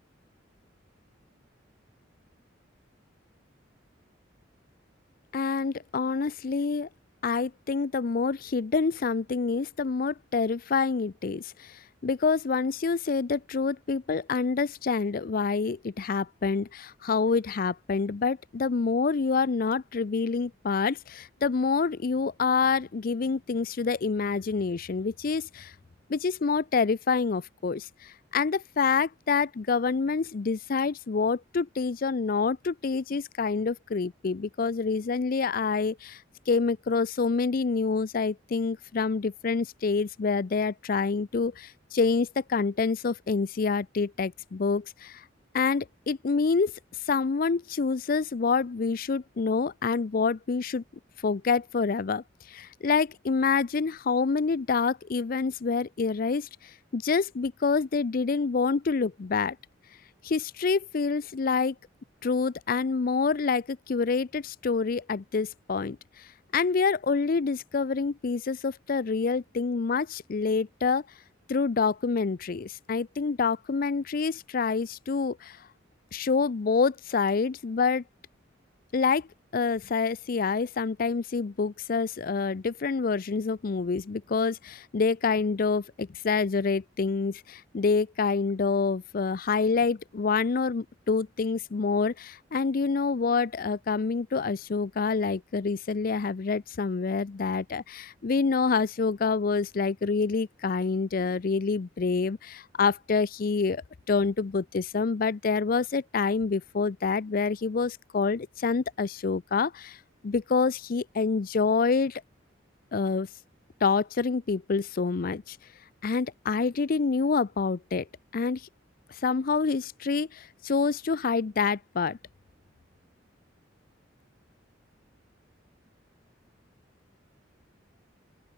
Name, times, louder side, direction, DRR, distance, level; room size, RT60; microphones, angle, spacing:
voice 1, 5.3-6.9 7.2-25.7 26.1-45.2 45.5-46.7 47.0-50.8 51.2-59.6 60.2-61.7 62.2-71.0 71.5-75.6 76.1-78.0 78.9-79.3 79.5-110.0 110.2-112.2 112.9-113.3 113.8-115.6 116.0-118.1 118.3-118.7 119.1-122.2, left 4 dB, 50° left, 0.5 m, -27 dB
open air
head